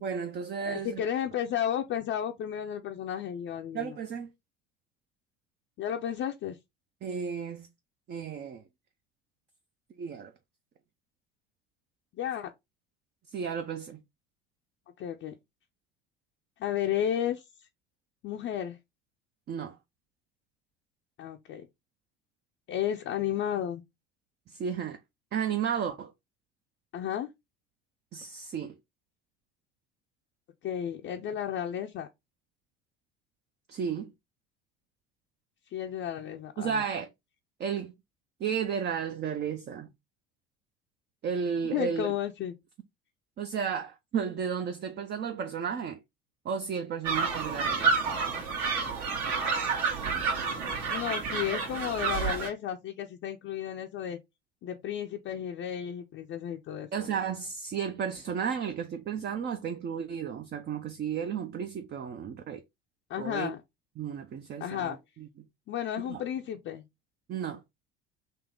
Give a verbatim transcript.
Bueno, entonces, Si quieres empezar vos, pensá vos primero en el personaje y yo ya lo adivino. pensé. ¿Ya lo pensaste? Es, eh, sí, ya lo pensé. Ya. Sí, ya lo pensé. Ok, ok. A ver, es mujer. No. Ah, ok. Es animado. Sí, ajá. ¿Es animado? Ajá. Sí, Ok. Es de la realeza. sí. Sí, es de la realeza. O sea, Ajá. eh, el qué de la realeza. El, ¿Cómo el, así? o sea, de donde estoy pensando el personaje. O si el personaje es de la realeza. No, sí, es como de la realeza, así que sí está incluido en eso de, de príncipes y reyes y princesas y todo O eso. sea, si el personaje en el que estoy pensando está incluido. O sea, como que si él es un príncipe o un rey. O ella Ajá, es una princesa o un ajá. príncipe. Bueno, es un No, príncipe. no,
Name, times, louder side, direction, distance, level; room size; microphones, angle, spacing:
voice 1, 0.0-1.0 3.7-4.3 7.0-7.7 8.1-8.6 10.0-10.3 13.3-14.0 19.5-19.8 24.5-25.0 25.3-26.1 28.1-28.8 33.7-34.1 36.6-37.1 37.6-37.9 38.4-39.9 41.2-42.1 43.4-46.0 46.4-48.0 56.9-62.6 63.2-63.5 64.0-65.3 66.1-66.2 67.3-67.6, right 7 dB, 35° right, 0.6 m, -33 dB
voice 2, 0.7-4.0 5.8-6.6 12.1-12.5 15.0-15.4 16.6-17.5 18.2-18.8 21.2-21.7 22.7-23.8 26.9-27.3 30.6-32.1 35.7-36.8 41.6-42.5 50.9-54.2 54.6-56.9 63.1-63.6 64.6-65.0 65.7-66.9, left 10 dB, 40° left, 0.6 m, -33 dB
sound 1, 47.0-52.5, right 5 dB, 60° right, 1.6 m, -29 dB
3.6 x 2.8 x 3.7 m
hypercardioid pair, 70°, 31 cm